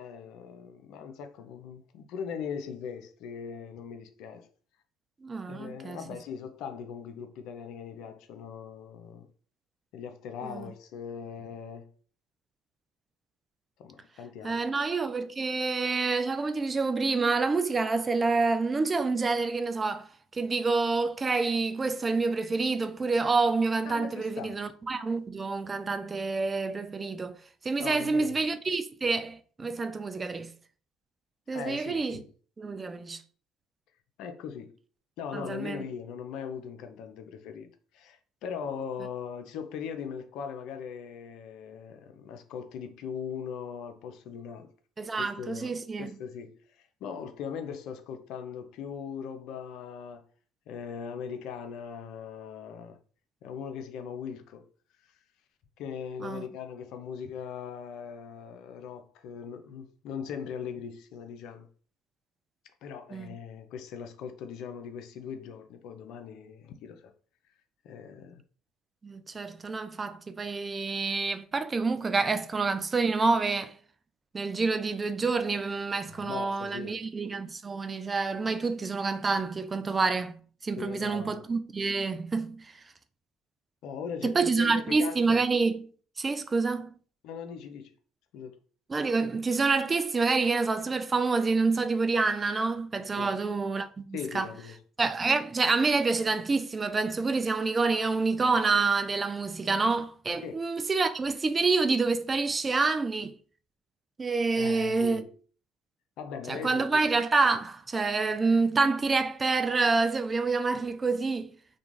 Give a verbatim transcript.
Ehm, ma un sacco pu pu pure nei neri silvestri, ehm, non mi dispiace. Ah, Ehm, okay, sì, vabbè sì. sì, so' tanti comunque i gruppi italiani che mi piacciono, gli After Mh. Hours, insomma tanti Eh, altri. no, io perché, cioè, come ti dicevo prima, la musica la- se la- non c'è un genere che ne so, che dico, ok, questo è il mio preferito, oppure ho un mio Ah beh, cantante ci sta. preferito. Non ho mai avuto un cantante preferito. Se mi, No, se- se mi nemmeno io. sveglio triste, mi sento musica triste. Se mi Eh sveglio sì, felice, musica felice. è così. No, no, nemmeno Sostanzialmente. io, non ho mai avuto un cantante preferito. Però ci sono periodi nel quale magari eh, ascolti di più uno al posto di un altro. Esatto, sì, Questo, sì. questo sì. Ma ultimamente sto ascoltando più roba eh, americana, uno che si chiama Wilco, che è un Ah. americano che fa musica rock, n- non sempre allegrissima, diciamo. Però Mm. eh, questo è l'ascolto, diciamo, di questi due giorni, poi domani chi lo sa. Eh, Eh, certo, no, infatti, poi a parte comunque che escono canzoni nuove nel giro di due giorni, mm, escono Ammazza, una sì. miriade di canzoni, cioè ormai tutti sono cantanti, a quanto pare, si Sì, improvvisano un po' no. tutti e... No, ora E c'è poi più ci sono gente che artisti canta. magari... Sì, scusa? No, no, dici, dici. Scusa tu. No, dico, ci sono artisti magari che ne so, super famosi, non so, tipo Rihanna, no? Penso Sì, che tu la sì, sì, la conosca. conosco. Cioè, eh, cioè, a me lei piace tantissimo e penso pure sia un'iconica, un'icona della musica, no? E Sì. mm, si prende questi periodi dove sparisce anni, Eh, e... sì. Vabbè, cioè, magari quando poi in perché... realtà, cioè, mm, tanti rapper, eh, se vogliamo chiamarli così,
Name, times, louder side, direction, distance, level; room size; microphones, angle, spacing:
voice 1, 0.0-4.5 5.4-9.3 9.9-11.9 13.8-14.6 23.9-24.6 27.8-28.4 31.5-32.3 34.2-34.8 35.2-37.7 37.9-44.7 45.2-50.2 50.7-53.0 53.4-54.7 55.8-61.7 62.8-67.1 67.8-68.4 76.1-77.0 80.8-81.4 83.8-85.5 87.2-87.9 88.3-88.6 93.2-93.4 94.1-94.8 100.4-100.6 104.5-105.3 106.2-107.0, left 7 dB, 70° left, 0.4 m, -40 dB
voice 2, 5.2-6.0 10.4-10.6 14.4-27.4 27.6-30.5 31.5-32.2 32.6-33.2 35.3-35.8 45.0-46.1 56.2-56.4 63.1-63.3 69.0-73.7 74.3-82.7 84.2-85.9 86.2-86.9 88.9-94.5 95.0-103.3 104.2-105.2 106.5-111.6, right 4 dB, 30° right, 0.3 m, -27 dB
2.4 x 2.2 x 3.0 m
supercardioid pair, 70°, 0 cm